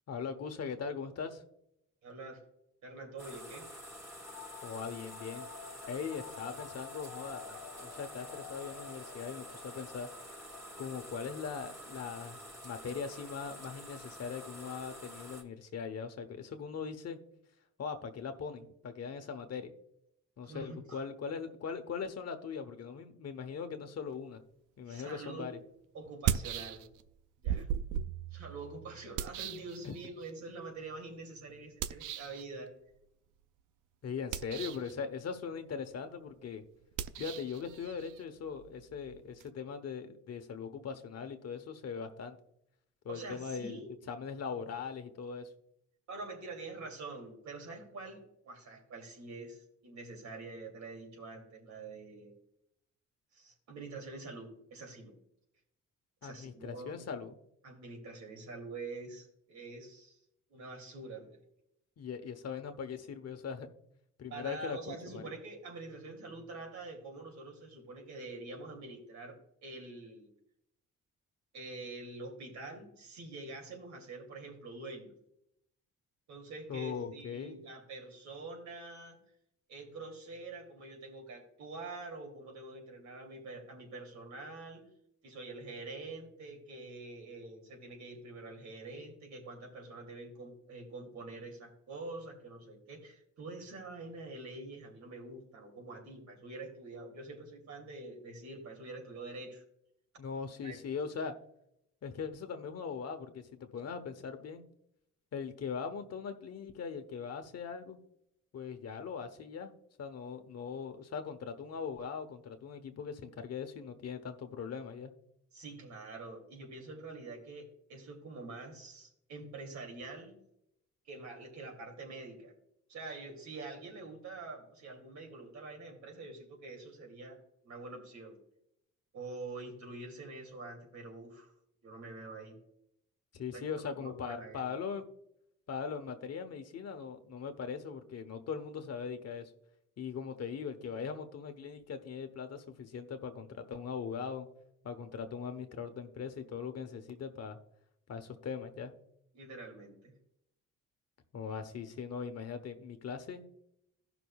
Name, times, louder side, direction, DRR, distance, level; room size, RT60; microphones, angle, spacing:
voice 1, 0.1-1.4 4.6-5.5 5.9-10.1 10.8-17.2 17.8-19.7 20.4-24.4 24.8-25.6 29.8-29.9 34.0-36.6 37.2-42.4 43.0-43.8 44.1-45.5 56.2-57.4 62.0-63.7 64.2-64.8 65.1-65.2 76.7-77.6 100.2-101.3 102.0-104.6 105.3-108.0 108.5-109.7 110.0-115.1 133.3-135.0 135.7-139.5 140.0-144.5 144.8-147.6 148.1-148.9 151.3-153.4, left 6 dB, 55° left, 7 dB, 1.1 m, -40 dB
voice 2, 2.0-2.4 2.8-3.7 20.4-21.0 24.9-25.5 25.9-26.9 27.4-27.7 28.3-32.7 43.1-43.9 46.1-52.3 53.3-55.1 56.2-57.0 57.6-60.2 60.5-61.4 64.3-70.3 71.5-75.1 76.3-79.2 79.7-84.8 85.2-99.6 100.6-100.8 115.5-120.4 121.0-122.5 122.9-128.4 129.1-131.5 131.8-132.6 133.5-133.6 134.0-134.8 149.3-150.1, right 3 dB, 65° right, 1 dB, 2.9 m, -46 dB
sound 1, 3.2-15.4, equal, 10° right, 1.9 m, -48 dB
sound 2, 4.3-13.6, left 8 dB, 75° left, 0.5 m, -52 dB
sound 3, 25.1-25.2 26.1-27.1 27.4-30.3 31.8-32.4 34.2-35.0 36.9-39.5, right 10 dB, 85° right, 0.5 m, -37 dB
16.0 x 6.0 x 2.4 m, 0.77 s
cardioid pair, 90°, 30 cm